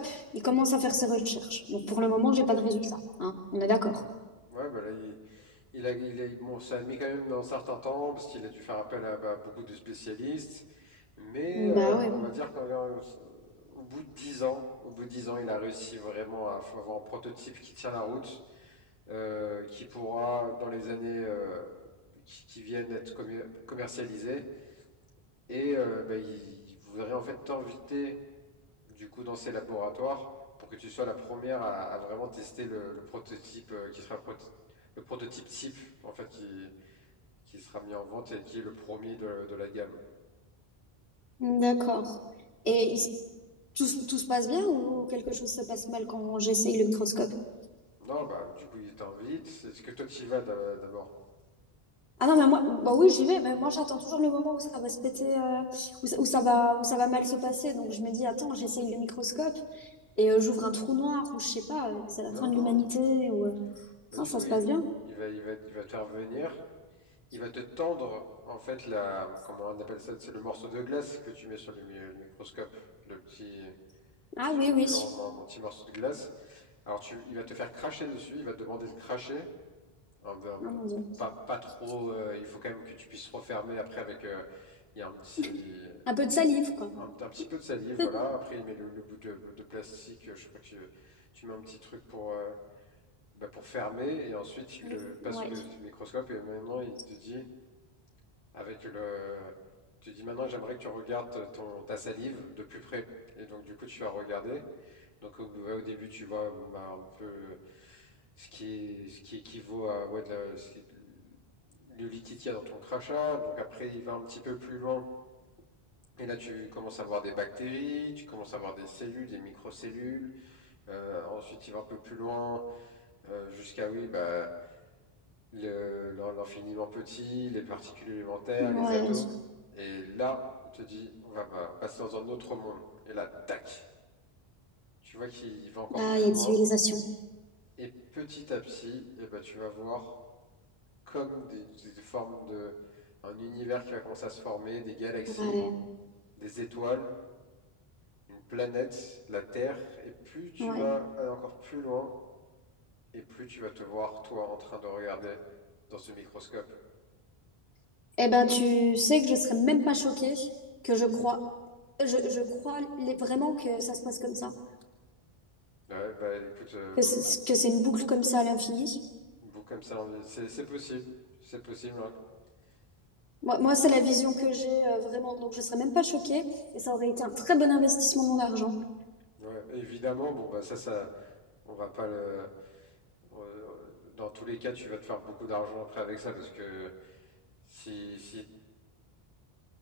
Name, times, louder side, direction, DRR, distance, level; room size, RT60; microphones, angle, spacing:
voice 1, 0.0-4.0 11.6-12.2 41.4-42.2 42.7-43.1 43.8-47.3 52.2-59.6 60.2-63.6 64.1-64.8 74.4-75.0 80.6-81.0 85.4-85.5 86.1-86.9 88.0-88.1 94.8-95.0 95.3-95.5 128.6-129.2 135.9-137.0 145.4-145.8 150.6-150.9 158.2-160.5 160.8-161.4 162.0-164.5 167.0-169.0 173.4-176.4 176.7-178.8, left 2 dB, 85° left, 1 dB, 3.3 m, -27 dB
voice 2, 4.5-21.7 22.3-24.4 24.7-24.8 25.5-28.2 28.9-30.2 30.6-34.5 35.1-37.0 37.5-40.0 48.0-51.1 62.3-62.8 64.1-64.6 65.1-66.6 67.3-73.7 74.5-79.5 80.2-80.8 81.2-86.0 87.0-92.6 93.3-97.5 98.5-99.5 100.0-103.0 103.4-108.1 108.4-111.3 111.9-115.1 116.2-124.5 125.5-129.3 129.7-133.8 135.0-136.6 137.8-140.1 141.1-142.7 143.2-145.6 146.4-147.1 148.3-152.2 153.1-155.4 155.9-156.6 165.9-167.2 169.4-171.1 171.4-172.1 179.4-181.3 181.7-182.5 182.8-182.9 183.3-187.2 187.7-188.4, left 3 dB, 60° left, -1 dB, 2.6 m, -38 dB
27.5 x 27.5 x 7.0 m, 1.2 s
omnidirectional pair, 1.0 m